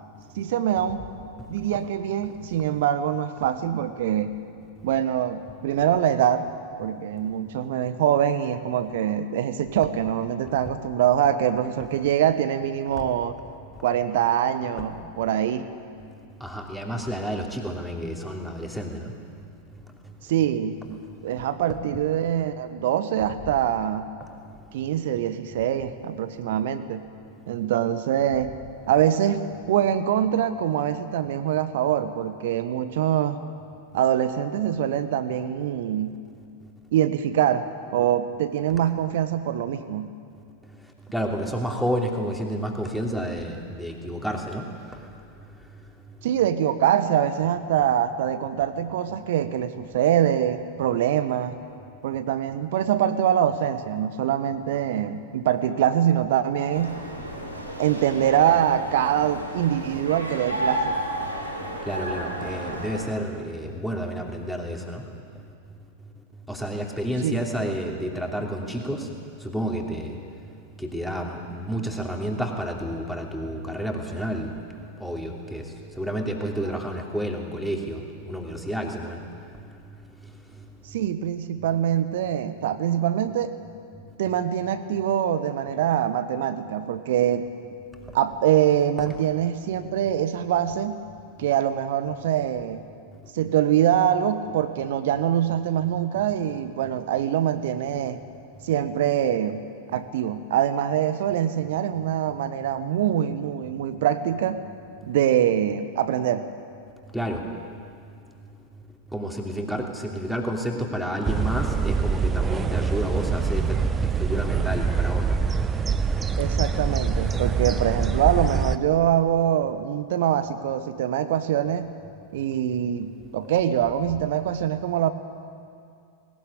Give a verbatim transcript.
Sí se me da un, diría que bien, sin embargo no es fácil porque, bueno, primero la edad, porque muchos me ven joven y es como que es ese choque, normalmente están acostumbrados a que el profesor que llega tiene mínimo cuarenta años, por ahí. Ajá, y además la edad de los chicos también, que son adolescentes, ¿no? Sí, es a partir de doce hasta quince, dieciséis aproximadamente. Entonces, a veces juega en contra como a veces también juega a favor, porque muchos adolescentes se suelen también identificar o te tienen más confianza por lo mismo. Claro, porque sos más jóvenes, como que sienten más confianza de, de equivocarse, ¿no? Sí, de equivocarse, a veces hasta, hasta de contarte cosas que, que les sucede, problemas, porque también por esa parte va la docencia, no solamente impartir clases, sino también entender a cada individuo al que le dé clase. Claro, claro, eh, debe ser eh, bueno también aprender de eso, ¿no? O sea, de la experiencia sí. esa de, de tratar con chicos, supongo que te, que te da muchas herramientas para tu, para tu carrera profesional. Obvio, que es. Seguramente después tengo que trabajar en una escuela, un colegio, una universidad, etcétera. Sí, principalmente, o sea, principalmente te mantiene activo de manera matemática, porque eh, mantienes siempre esas bases que a lo mejor, no sé, se te olvida algo porque no, ya no lo usaste más nunca y bueno, ahí lo mantienes siempre activo. Además de eso, el enseñar es una manera muy, muy, muy práctica de aprender. Claro. Como simplificar, simplificar conceptos para alguien más es como que también te ayuda a vos a hacer esta estructura mental para vos. Exactamente, porque por ejemplo a lo mejor yo hago un tema básico, sistema de ecuaciones y ok, yo hago mi sistema de ecuaciones como la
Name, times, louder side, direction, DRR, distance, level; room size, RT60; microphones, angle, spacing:
voice 1, 0.4-1.0 1.5-4.3 4.8-6.5 6.8-13.3 13.8-15.7 20.3-24.0 24.7-27.0 27.5-28.6 28.9-33.4 33.9-36.2 36.9-37.7 37.9-40.1 46.2-51.6 52.0-57.0 57.8-61.0 67.2-67.4 80.9-83.5 84.2-87.5 88.1-91.0 91.4-92.9 93.3-98.2 98.6-99.6 99.9-104.6 105.0-106.4 116.4-121.9 122.3-125.1, right 10 dB, 55° right, 12 dB, 1.2 m, -24 dB
voice 2, 16.4-19.1 21.7-21.8 24.2-24.3 41.1-44.7 44.9-45.0 61.9-65.0 66.5-69.1 69.4-70.2 70.8-74.5 75.0-75.7 75.9-79.2 107.1-107.4 109.1-115.4, equal, ahead, 0 dB, 3.0 m, -30 dB
sound 1, 56.7-63.0, right 1 dB, 90° right, 3.3 m, -32 dB
sound 2, 111.2-118.8, right 5 dB, 20° right, 0.9 m, -24 dB
20.0 x 18.5 x 8.6 m, 2.3 s
figure-of-eight pair, 90°, 0 cm